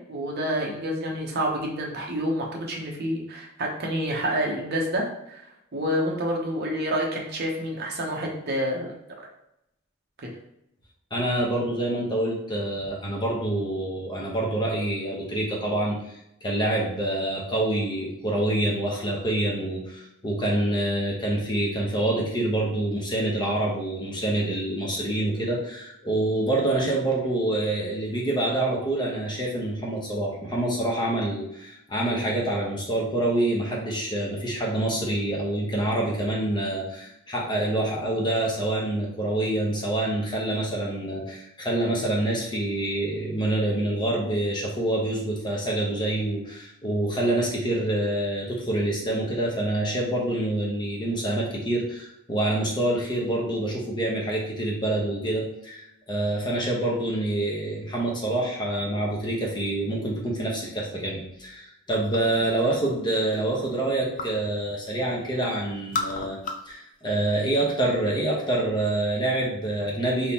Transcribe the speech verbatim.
وده إنجاز يعني صعب جدًا تحقيقه، ما أعتقدش إن في حد تاني يحقق الإنجاز ده، و وأنت برضه قُل لي إيه رأيك، يعني أنت شايف مين أحسن واحد آه، كده؟ أنا برضه زي ما أنت قُلت آه، أنا برضه أنا برضه رأيي أبو تريكة طبعًا كان لاعب آه، قوي كرويًا وأخلاقيًا و وكان آه، كان في كان في أواضي كتير برضه مساند العرب ومساند المصريين وكده. وبرضه أنا شايف برضه آه، اللي بييجي بعدها على طول أنا شايف إن محمد صلاح، محمد صلاح عمل عمل حاجات على المستوى الكروي ما حدش ما فيش حد مصري أو يمكن عربي كمان آه، حقق اللي هو حققه ده، سواء كرويا سواء خلى مثلا خلى مثلا ناس في من ال- من الغرب شافوه بيسجد فسجدوا زيه، وخلى ناس كتير آه، تدخل الاسلام وكده. فانا شايف برضو انه ان ليه مساهمات كتير، وعلى مستوى الخير برضو بشوفه بيعمل حاجات كتير في بلده وكده. آه، فانا شايف برضو ان محمد صلاح آه، مع ابو تريكة في ممكن تكون في نفس الكفة كمان. طب آه، لو اخد آه، لو اخد رايك آه، سريعا كده عن آه، ايه اكتر ايه اكتر آه، لاعب آه، اجنبي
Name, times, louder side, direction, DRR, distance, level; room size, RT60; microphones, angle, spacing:
voice 1, 0.1-5.4 5.7-8.9 10.2-10.3, equal, 50° right, -1 dB, 0.8 m, -28 dB
voice 2, 11.1-16.0 16.4-66.4 66.7-70.3, right 1 dB, 20° left, -2 dB, 0.8 m, -26 dB
sound 1, 61.9-62.4 62.8-64.5 64.8-65.4 65.7-66.8 67.1-67.9, left 4 dB, 40° left, 0.3 m, -34 dB
3.6 x 2.8 x 2.8 m, 0.81 s
head